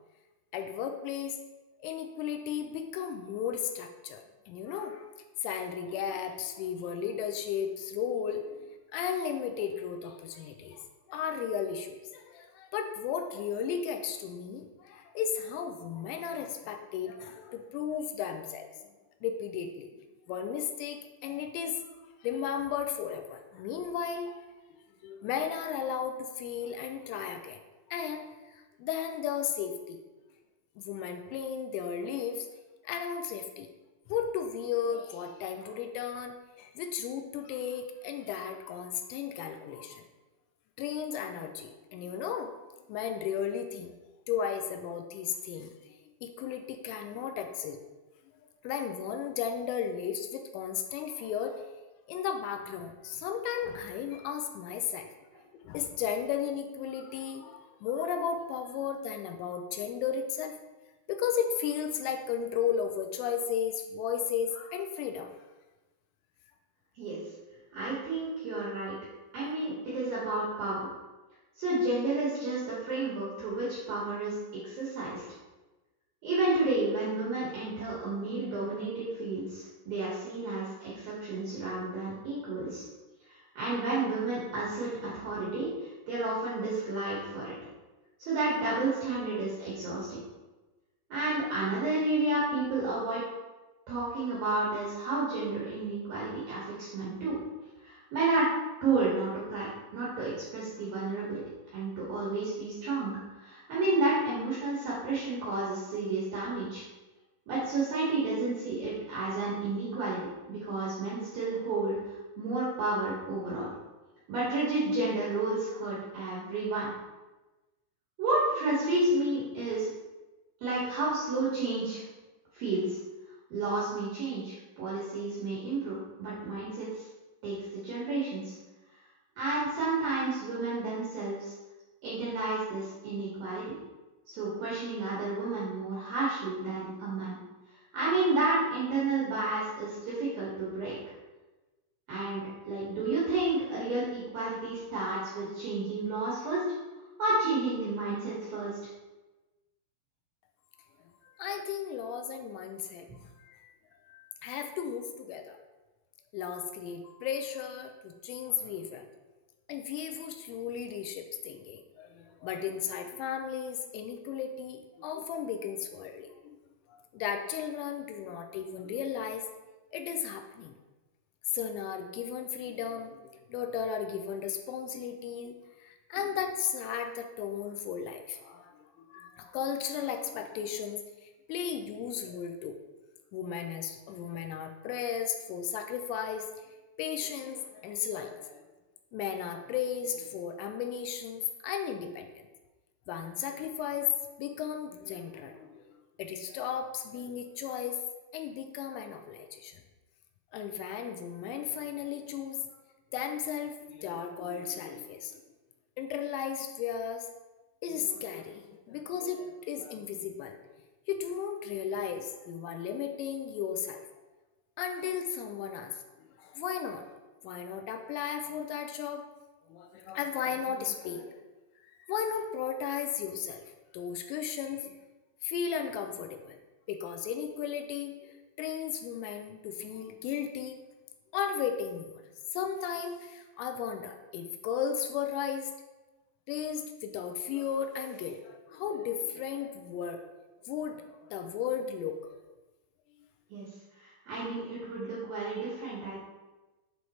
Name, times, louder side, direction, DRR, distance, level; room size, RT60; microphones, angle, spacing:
voice 1, 0.5-1.4 1.8-5.1 5.4-8.6 8.9-18.7 19.2-19.9 20.3-21.8 22.2-24.5 25.0-27.6 27.9-30.0 30.8-32.5 32.8-33.7 34.1-40.0 40.8-42.5 42.9-44.0 44.3-47.8 48.4-51.6 52.1-55.1 55.5-60.5 61.1-65.3 151.2-153.7 154.1-155.6 156.3-159.1 159.7-166.6 166.9-169.5 169.9-170.7 171.5-182.8 183.3-186.5 187.0-188.7 189.1-192.5 193.1-194.1 194.4-195.8 196.2-198.0 198.3-199.8 200.5-202.6 203.1-205.4 206.0-207.3 207.8-210.6 211.1-214.0 214.8-216.0 216.4-217.0 217.4-219.3 219.7-221.4 222.1-225.0 225.4-226.6 226.9-230.8 231.3-232.1 232.5-235.7 236.5-240.3 240.6-242.2, left 8 dB, 85° left, 6 dB, 2.9 m, -35 dB
voice 2, 67.7-69.0 69.3-70.9 71.6-74.4 74.6-75.2 76.2-82.8 83.3-87.5 88.2-90.2 91.1-93.2 93.9-97.4 97.8-98.5 98.8-99.7 99.9-101.4 101.7-103.1 103.4-106.8 107.5-110.2 110.5-113.7 114.3-116.9 118.2-119.9 120.6-122.0 122.5-123.0 123.5-127.1 127.4-128.6 129.4-131.5 132.0-133.6 134.3-137.4 137.9-140.9 142.1-146.6 147.2-148.8 153.1-153.2 243.5-243.7 244.0-246.2, right 2 dB, 80° right, -7 dB, 2.0 m, -31 dB
7.8 x 3.0 x 4.0 m, 1.1 s
omnidirectional pair, 6.0 m